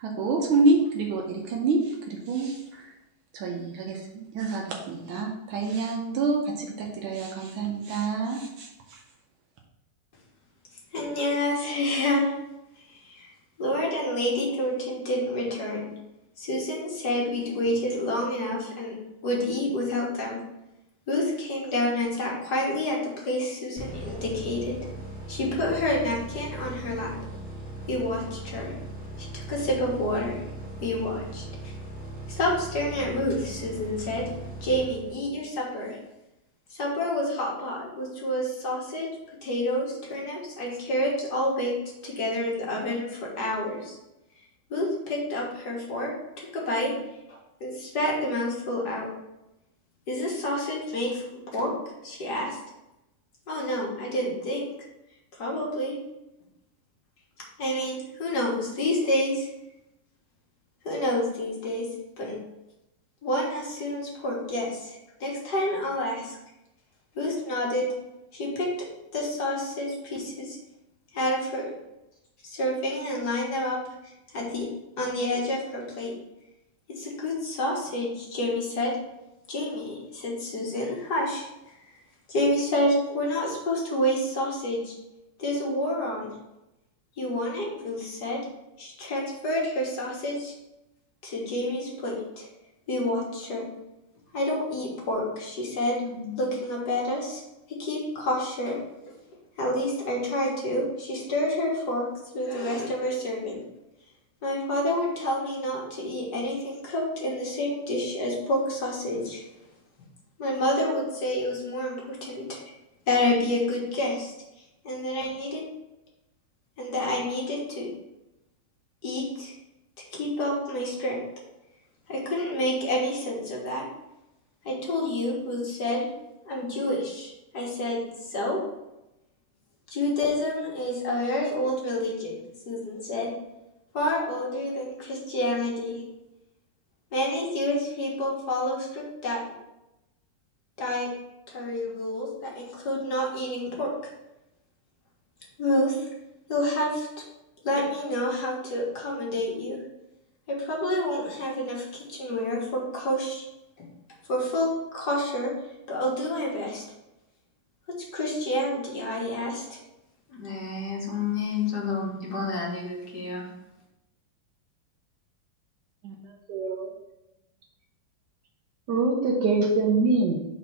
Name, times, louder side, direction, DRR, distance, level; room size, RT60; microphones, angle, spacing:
voice 1, 0.0-2.9 3.3-9.0, right 3 dB, 85° right, 0 dB, 1.6 m, -27 dB
voice 2, 10.9-12.3 12.9-13.3 13.6-15.9 16.4-18.9 19.2-20.4 21.1-24.8 25.3-27.1 27.9-28.7 29.2-30.4 30.8-31.7 32.3-34.3 34.6-36.0 36.7-39.1 39.4-41.7 42.0-44.0 44.7-46.9 47.3-49.1 50.1-51.7 52.0-52.6 53.5-54.7 55.4-56.0 57.6-59.5 60.8-61.9 62.2-62.4 63.2-66.4 67.2-67.9 68.3-68.9 69.1-70.6 71.1-71.7 72.4-73.8 74.3-74.7 75.0-76.1 76.9-78.9 79.5-81.5 82.3-84.9 85.4-86.3 87.2-88.4 88.8-90.5 91.2-92.5 92.9-93.6 94.3-97.4 97.7-98.8 99.1-99.2 99.6-102.1 102.3-103.6 104.4-109.4 110.4-112.6 113.1-114.3 114.8-115.6 116.8-117.9 119.0-119.5 120.0-121.2 122.1-123.9 124.6-126.1 126.5-128.6 129.9-133.3 133.9-136.0 137.1-139.4 140.8-141.1 141.5-143.9 145.6-146.1 146.5-147.1 147.6-149.8 150.5-153.4 154.3-155.5 155.9-156.8 158.1-159.8 160.3-163.5, left 1 dB, 55° left, -3 dB, 1.9 m, -28 dB
sound 1, 23.8-35.4, right 1 dB, 5° right, 1.5 m, -39 dB
voice 3, 166.0-166.9 168.9-170.5, right 3 dB, 65° right, 1 dB, 1.2 m, -24 dB
4.3 x 4.1 x 5.7 m, 0.92 s
omnidirectional pair, 2.2 m